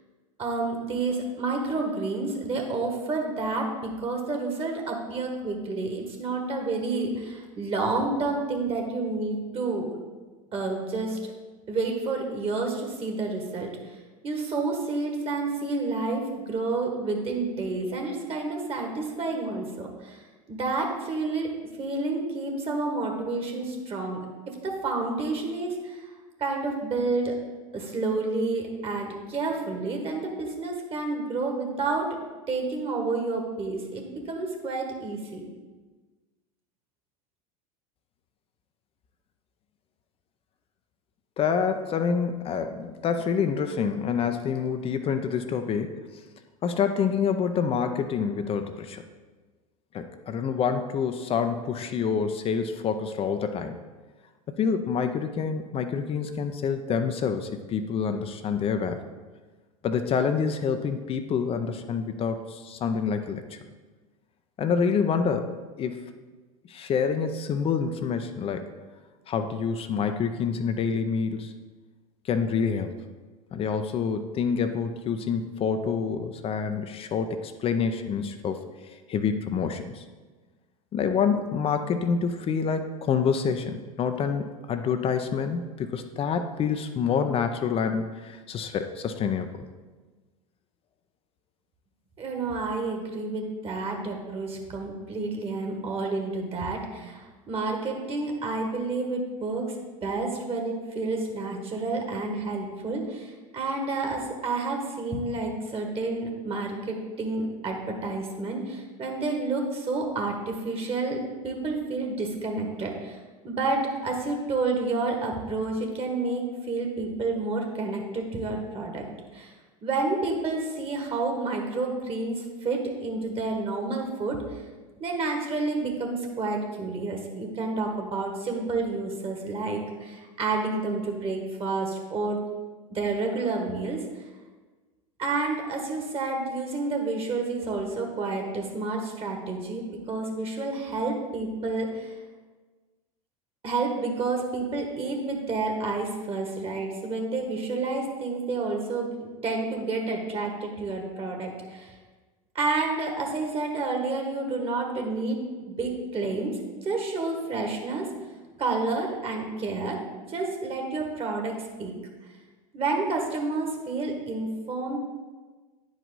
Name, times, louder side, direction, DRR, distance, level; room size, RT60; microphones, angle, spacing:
voice 1, 0.4-9.9 10.5-11.2 11.7-14.0 14.2-20.2 20.5-21.5 21.8-26.1 26.4-27.3 27.7-32.2 32.5-35.5 92.2-99.8 100.0-113.2 113.4-119.0 119.3-119.5 119.8-124.6 125.0-132.4 132.9-134.0 135.2-142.1 143.6-151.9 152.5-158.1 158.6-160.0 160.3-161.9 162.7-165.0, right 3 dB, 30° right, 1 dB, 1.6 m, -29 dB
voice 2, 41.4-46.0 46.6-49.0 49.9-53.8 54.5-59.0 59.8-63.6 64.6-66.1 66.7-68.7 69.3-71.5 72.2-72.9 73.5-78.6 78.9-80.0 80.9-89.7, left 6 dB, 30° left, 8 dB, 0.6 m, -27 dB
9.8 x 4.7 x 4.0 m, 1.3 s
figure-of-eight pair, 80°, 19 cm